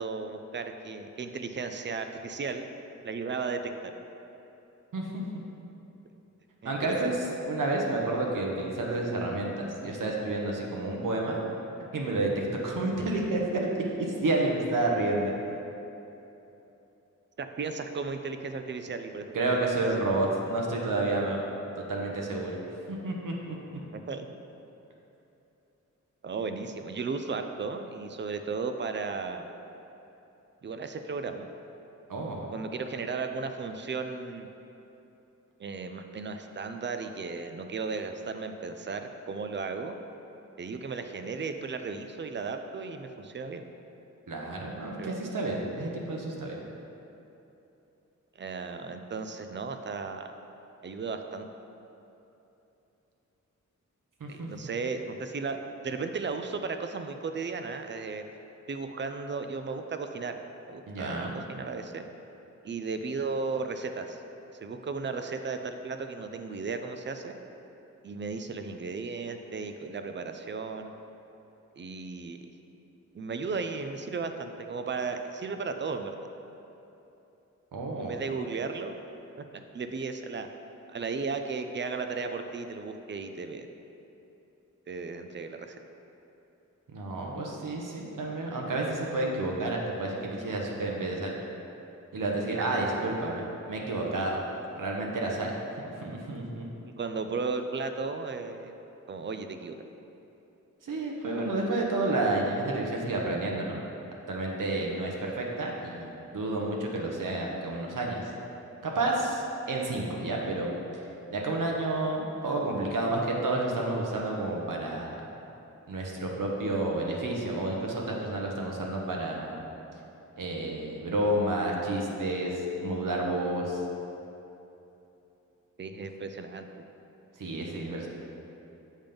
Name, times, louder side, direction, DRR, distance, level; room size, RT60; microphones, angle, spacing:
voice 1, 0.0-2.7 3.0-3.9 6.6-7.1 17.4-19.6 20.1-20.2 23.9-24.3 26.2-29.4 30.6-31.4 32.5-34.5 35.6-40.0 40.6-43.6 45.0-45.1 48.4-50.3 50.8-51.5 54.3-55.6 55.8-58.2 58.7-60.4 60.7-62.1 62.6-64.2 64.6-67.4 68.0-70.9 71.8-72.5 73.1-76.2 78.0-79.0 79.4-79.5 79.7-80.5 80.9-83.7 84.9-85.8 97.0-98.7 99.1-99.7 125.8-126.7, right 4 dB, 35° right, 7 dB, 0.4 m, -35 dB
voice 2, 4.9-5.4 6.6-7.1 7.5-11.4 11.9-13.8 14.2-15.3 19.3-21.4 21.9-22.6 22.9-23.6 32.1-32.4 44.3-46.6 54.2-54.5 60.9-61.4 77.7-78.2 86.9-91.3 92.1-94.4 94.8-96.7 100.8-103.8 104.3-108.2 108.8-110.7 111.3-115.1 115.9-119.6 120.4-123.8 127.4-128.1, right 2 dB, 85° right, -1 dB, 0.9 m, -30 dB
7.3 x 3.5 x 5.3 m, 3.0 s
wide cardioid pair, 100°, 31 cm